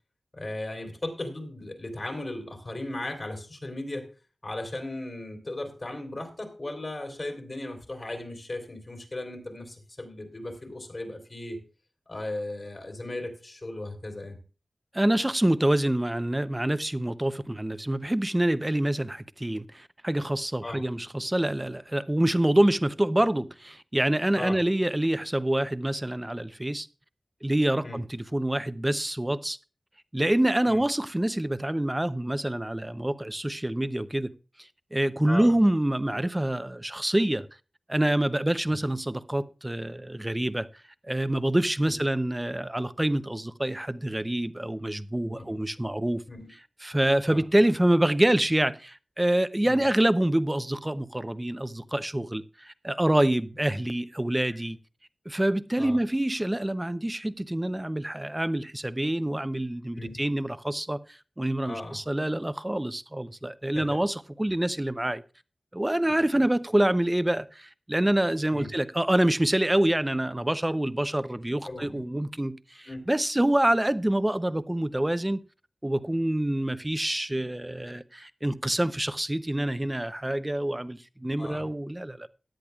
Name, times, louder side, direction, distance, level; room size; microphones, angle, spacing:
voice 1, 0.3-4.1 4.4-11.6 12.1-14.4 20.6-20.8 24.4-24.6 27.8-28.0 30.7-30.8 35.2-35.6 38.7-38.8 41.8-41.9 45.3-45.6 46.3-46.5 47.2-47.4 49.7-49.8 54.5-54.6 55.8-56.0 59.9-60.2 61.7-62.0 63.7-64.0 68.5-68.7 71.5-72.0 72.8-73.0 81.4-81.7, left 1 dB, 50° left, 3.3 m, -37 dB
voice 2, 14.9-26.9 27.4-29.6 30.1-34.3 34.9-37.5 37.9-40.7 41.0-46.2 46.8-54.8 55.3-65.2 65.7-75.4 75.8-82.3, right 1 dB, 20° right, 0.6 m, -26 dB
16.5 x 10.5 x 2.4 m
wide cardioid pair, 60°, 0 cm